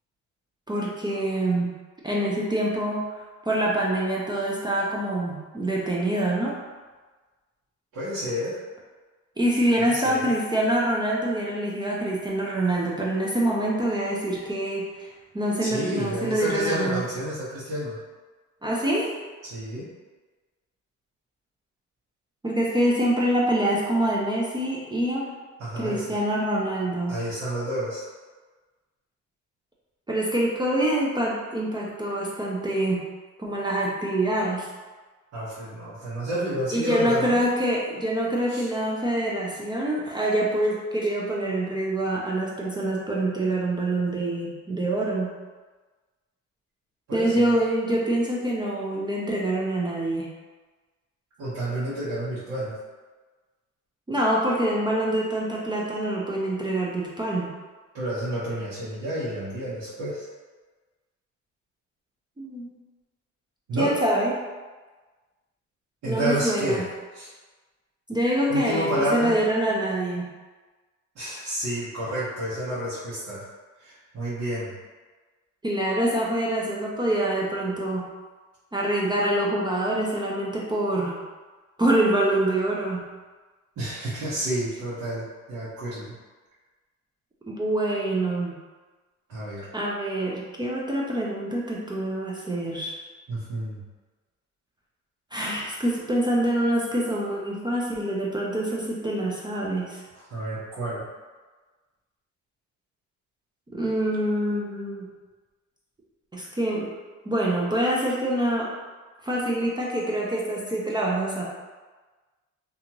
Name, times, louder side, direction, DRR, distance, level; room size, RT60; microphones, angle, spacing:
voice 1, 0.7-1.7 2.0-3.2 3.5-6.6 9.4-15.1 15.3-17.0 18.6-19.1 22.4-25.3 25.8-27.2 30.1-33.0 33.4-34.7 36.7-45.3 47.1-50.3 54.1-57.5 62.4-62.7 63.8-64.3 66.0-66.9 68.1-70.3 75.6-78.1 78.7-81.2 81.8-83.0 87.5-88.5 89.7-92.9 95.3-100.0 103.7-105.1 106.3-106.9 107.3-108.7 109.2-111.4, right 1 dB, 15° right, -4 dB, 0.4 m, -25 dB
voice 2, 7.9-8.5 9.8-10.3 15.6-18.0 19.4-19.9 25.6-26.0 27.1-28.0 35.3-37.4 38.5-38.7 47.1-47.6 51.4-52.8 57.9-60.2 63.7-63.9 66.0-66.8 67.1-67.3 68.5-69.3 71.1-73.4 73.8-74.7 83.8-86.2 89.3-89.7 93.3-93.8 100.1-101.1, right 1 dB, 75° right, -13 dB, 1.1 m, -30 dB
2.5 x 2.5 x 2.9 m, 1.3 s
cardioid pair, 90°, 30 cm